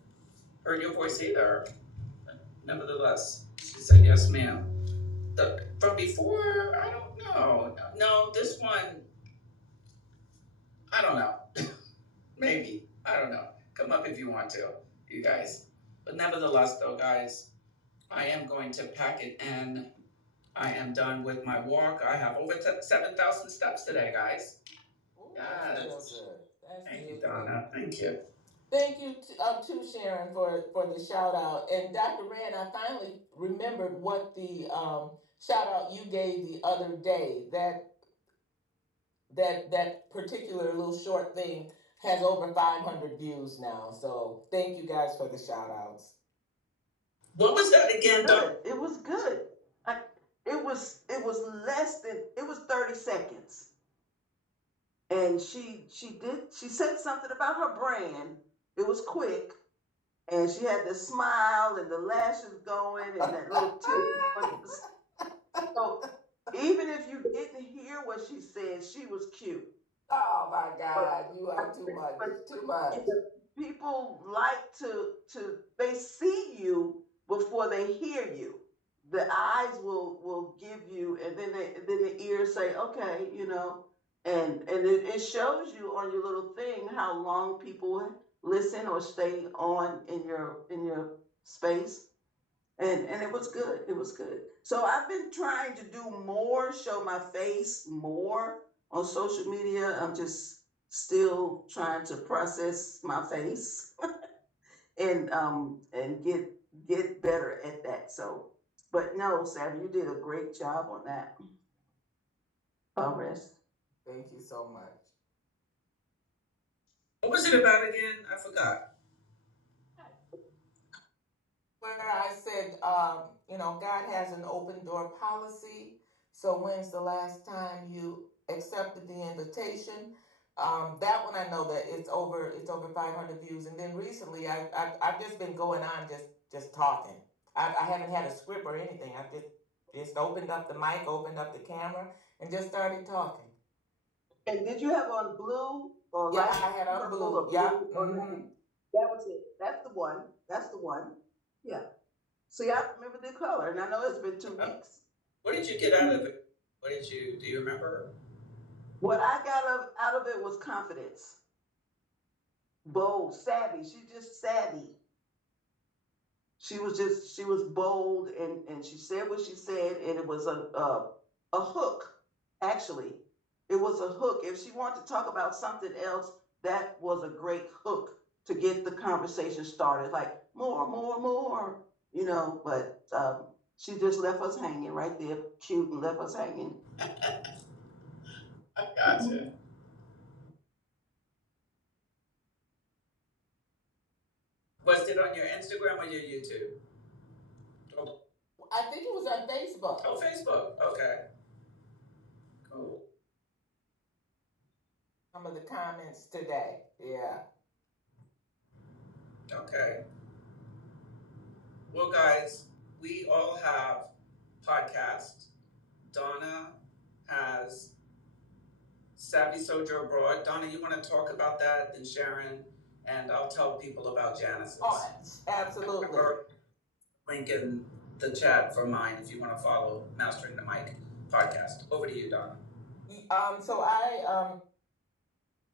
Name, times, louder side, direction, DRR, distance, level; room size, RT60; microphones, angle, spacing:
voice 1, 0.6-1.6 2.0-2.3 2.6-4.6 5.4-5.5 5.8-9.0 10.9-11.8 12.4-12.7 13.0-13.4 13.8-14.7 15.1-15.6 16.1-17.4 18.1-19.8 20.6-24.5 25.4-26.2 26.9-28.1 47.3-48.4 117.2-118.8 154.6-154.7 155.4-156.2 156.8-158.1 158.8-158.9 186.9-189.4 194.8-196.7 197.9-198.1 200.0-201.2 202.7-203.0 209.1-209.2 209.5-210.3 210.6-211.5 211.9-212.6 213.0-214.0 214.6-215.3 216.1-216.7 217.3-217.9 219.2-222.6 223.0-224.8 226.2-226.3 227.3-233.1, left 3 dB, 75° left, 3 dB, 6.7 m, -29 dB
Bowed string instrument, 3.9-6.4, left 2 dB, 90° right, 2.8 m, -22 dB
voice 2, 25.2-27.5 28.7-35.1 35.4-37.8 39.3-41.6 42.0-46.0 63.2-64.8 65.2-65.7 70.1-72.1 72.5-73.0 114.1-114.9 121.8-125.9 126.4-128.2 128.5-130.1 130.6-136.2 136.5-137.2 137.5-139.4 139.9-142.1 142.4-143.3 146.3-148.4 198.7-200.0 205.3-207.4 224.8-226.3 233.1-234.5, left 1 dB, 15° left, -2 dB, 6.0 m, -33 dB
voice 3, 48.2-49.4 49.8-50.0 50.5-53.4 55.1-58.3 58.8-59.4 60.3-64.0 64.3-64.4 65.7-65.9 66.5-69.6 70.9-71.1 72.2-72.3 72.9-73.2 73.6-76.9 77.3-78.5 79.1-83.7 84.2-88.1 88.4-91.0 91.5-92.0 92.8-94.4 94.6-98.5 98.9-100.5 100.9-104.1 105.0-106.4 106.7-108.4 108.9-111.5 113.0-113.4 120.0-120.1 144.5-146.5 147.0-148.4 148.9-150.2 150.5-151.1 151.6-151.8 152.5-154.7 156.0-156.2 159.0-161.1 162.8-164.9 166.6-171.0 171.5-172.1 172.6-173.1 173.7-176.2 176.6-178.0 178.5-180.3 180.5-181.7 182.1-182.8 183.1-183.4 183.8-186.7 189.1-189.3, equal, 5° right, -3 dB, 4.5 m, -32 dB
14.5 x 7.9 x 5.3 m, 0.37 s
head